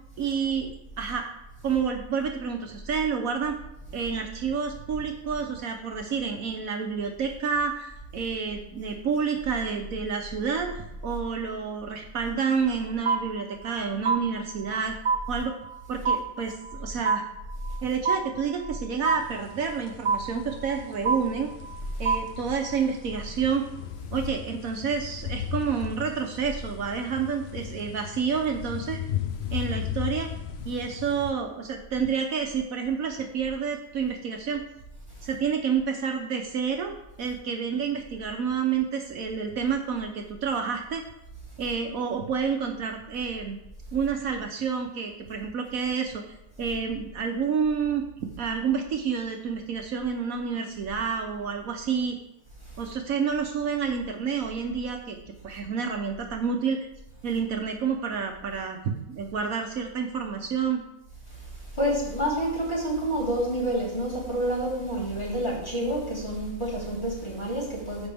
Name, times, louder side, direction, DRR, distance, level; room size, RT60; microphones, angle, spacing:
voice 1, 0.2-1.3 1.6-3.6 3.9-15.0 15.3-15.5 15.9-17.2 17.8-21.5 22.0-23.6 24.1-29.0 29.5-30.3 30.6-34.6 35.2-36.9 37.2-41.0 41.6-43.6 43.9-46.2 46.6-48.0 48.4-52.2 52.8-55.2 55.4-56.9 57.2-60.8, right 6 dB, 70° right, 3 dB, 1.3 m, -29 dB
sound 1, 13.1-13.8 14.1-14.8 15.1-15.8 16.1-16.8 17.1-17.8 18.1-18.8 19.1-19.8 20.1-20.8 21.1-21.8 22.1-22.8, right 5 dB, 50° right, 0.6 m, -27 dB
sound 2, 19.0-31.3, left 10 dB, 60° left, 0.7 m, -37 dB
voice 2, 52.6-52.9 61.2-68.1, right 1 dB, 20° left, -6 dB, 3.4 m, -30 dB
13.5 x 5.2 x 3.5 m, 0.90 s
omnidirectional pair, 1.6 m